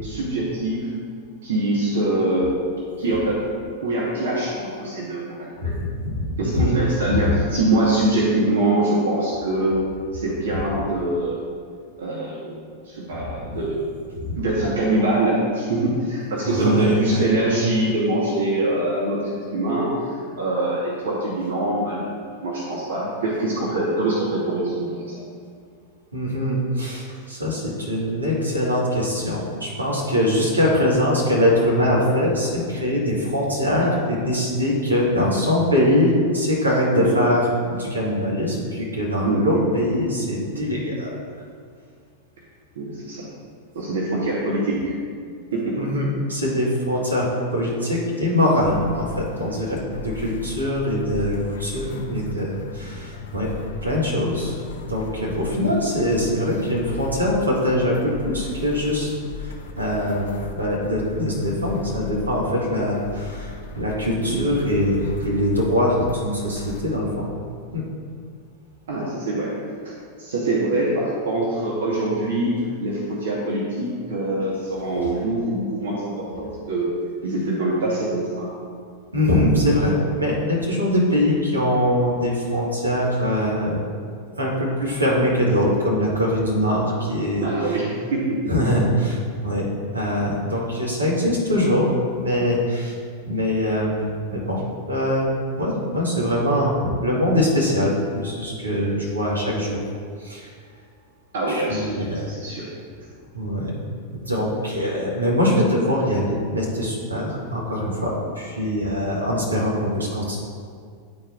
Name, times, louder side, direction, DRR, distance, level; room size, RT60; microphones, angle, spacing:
voice 1, 0.0-0.9 1.4-2.5 3.0-3.5 3.8-5.8 6.4-9.8 10.1-11.4 12.0-12.6 12.9-13.8 14.4-25.2 37.0-37.2 39.2-40.0 42.8-43.3 43.7-45.0 45.5-45.8 53.9-54.2 64.3-64.7 68.9-69.5 69.8-72.5 72.8-76.9 77.2-78.5 87.4-88.4 101.3-102.7, right 2 dB, 60° right, -4 dB, 1.1 m, -24 dB
voice 2, 5.6-6.8 13.5-13.6 16.4-17.2 26.1-41.2 45.8-53.5 53.8-54.5 54.8-59.1 59.4-67.3 67.7-67.8 79.1-83.8 84.4-87.8 88.5-89.7 89.9-91.9 92.1-93.0 93.2-99.8 100.2-100.5 101.5-102.3 103.3-103.7 104.2-110.4, left 1 dB, 80° right, -4 dB, 1.3 m, -22 dB
sound 1, 48.6-67.0, left 3 dB, 60° left, 0.6 m, -37 dB
10.0 x 4.4 x 2.4 m, 2.1 s
figure-of-eight pair, 90°, 0 cm